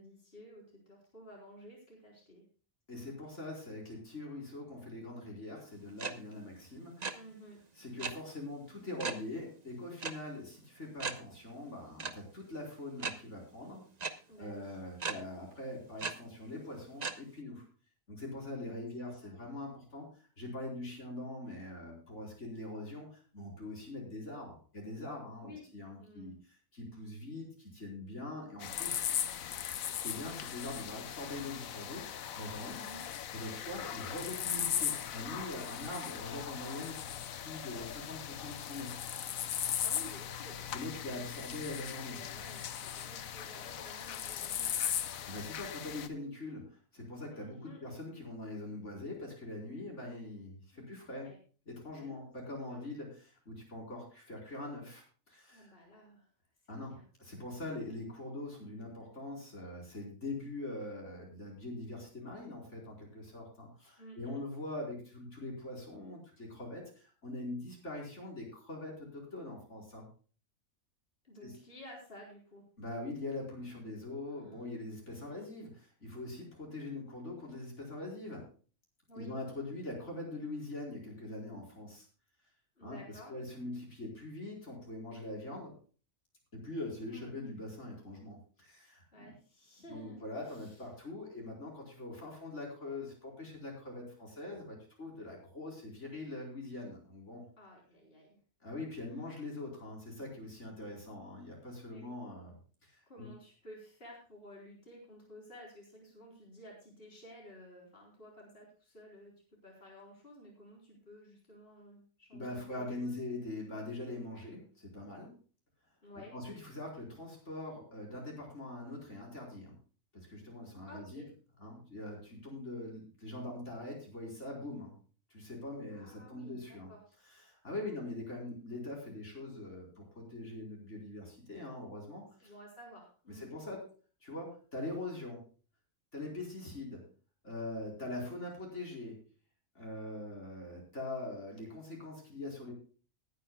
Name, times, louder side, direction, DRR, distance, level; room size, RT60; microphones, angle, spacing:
voice 1, 0.0-2.4 7.1-7.6 14.3-14.8 19.2-19.3 25.4-25.7 26.0-26.3 32.7-33.1 39.7-40.6 41.4-44.9 47.3-47.8 50.7-50.8 51.2-51.4 51.9-52.3 52.7-52.8 55.5-56.3 56.9-57.0 57.7-58.0 64.0-64.4 71.2-72.6 74.4-74.6 75.3-75.5 79.1-79.3 82.8-83.4 87.1-87.3 89.1-90.8 97.6-98.4 99.3-99.4 101.9-102.0 103.1-113.2 116.0-116.3 120.9-121.3 125.9-127.0 127.6-128.0 132.4-133.5, equal, 45° left, -2 dB, 4.3 m, -53 dB
voice 2, 2.9-7.2 7.8-13.8 14.4-17.6 18.1-20.1 20.4-29.2 29.9-32.0 32.3-32.8 33.3-37.0 37.4-39.0 40.7-42.2 45.2-51.3 51.7-55.8 56.7-70.1 71.4-71.6 72.8-75.7 76.0-78.4 79.1-82.1 82.8-85.7 86.5-89.3 89.9-97.4 98.6-103.3 112.3-115.3 116.1-119.8 120.1-121.2 121.6-124.9 125.3-126.9 127.3-132.5 133.3-133.8 134.2-135.4 136.1-137.0 137.4-139.2 139.7-142.7, left 2 dB, 60° left, -2 dB, 4.8 m, -43 dB
sound 1, 6.0-6.1 6.4-6.6 6.8-7.1 8.0-8.1 9.0-9.2 10.0-10.1 10.5-10.6 11.0-11.1 12.0-12.1 13.0-13.1 14.0-14.1 15.0-15.1 16.0-16.1 17.0-17.1, right 4 dB, 35° right, 1.0 m, -36 dB
sound 2, 28.6-46.1, left 9 dB, 90° left, 1.3 m, -38 dB
20.5 x 10.0 x 2.3 m, 0.39 s
omnidirectional pair, 1.4 m